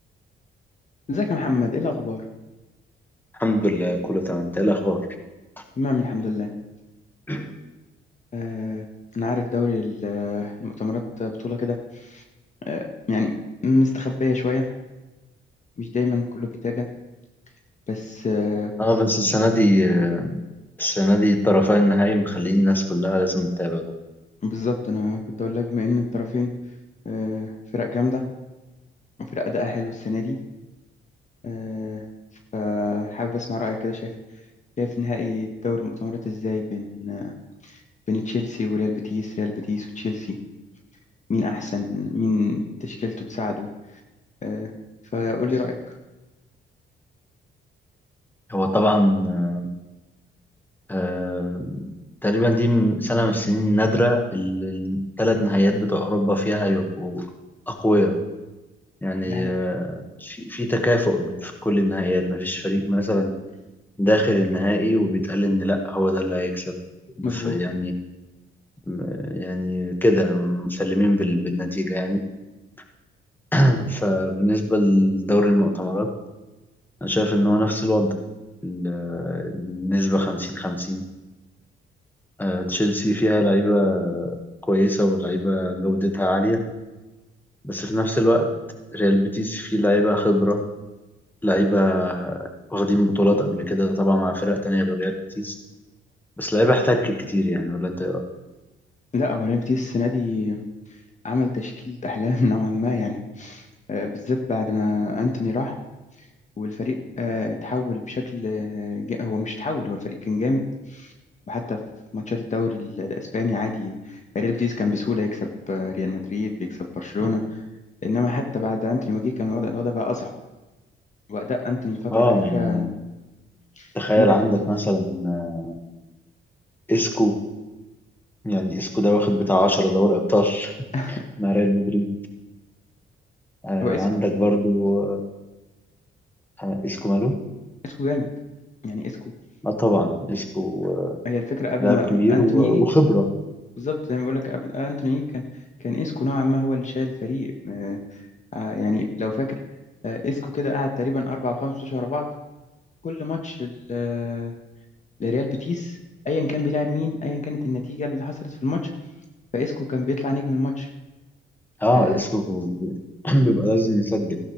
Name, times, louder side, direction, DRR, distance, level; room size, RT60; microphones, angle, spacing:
voice 1, 1.1-2.2 5.8-6.5 8.3-8.8 9.1-12.2 12.7-13.3 13.6-14.7 15.8-16.9 17.9-18.7 24.4-26.5 27.0-28.2 29.3-30.4 31.4-32.0 32.5-34.1 34.8-37.3 37.6-37.8 38.1-40.4 41.3-43.7 44.4-44.7 45.1-45.7 59.2-59.5 67.2-67.6 99.1-100.6 101.2-105.8 106.2-106.3 106.6-111.1 111.5-111.8 112.1-117.6 118.0-120.3 121.3-122.2 122.5-122.8 123.8-124.4 130.9-131.2 133.8-134.1 137.8-138.3 138.8-139.3 141.2-142.9 143.8-145.4 145.8-148.3 148.5-149.6 150.0-152.3 153.0-154.5 155.2-156.0 156.2-158.9 159.5-160.9 161.9-162.2, left 3 dB, 35° left, 3 dB, 1.4 m, -26 dB
voice 2, 3.4-5.1 7.3-7.5 18.8-20.4 20.8-23.9 48.5-49.7 50.9-51.9 52.2-57.3 57.7-58.2 59.0-63.3 64.0-66.6 67.2-67.9 68.9-72.2 73.5-76.1 77.0-78.1 78.6-81.0 82.4-84.3 84.7-86.6 87.6-88.5 88.9-90.6 91.4-95.5 96.4-98.2 122.1-122.9 123.9-125.8 126.9-127.4 128.4-130.7 131.1-132.1 133.6-135.2 136.6-137.4 139.6-141.2 141.8-143.3 161.8-163.0 163.2-164.4, left 1 dB, 10° left, 4 dB, 1.7 m, -21 dB
15.5 x 11.0 x 3.3 m, 1.1 s
cardioid pair, 90°, 20 cm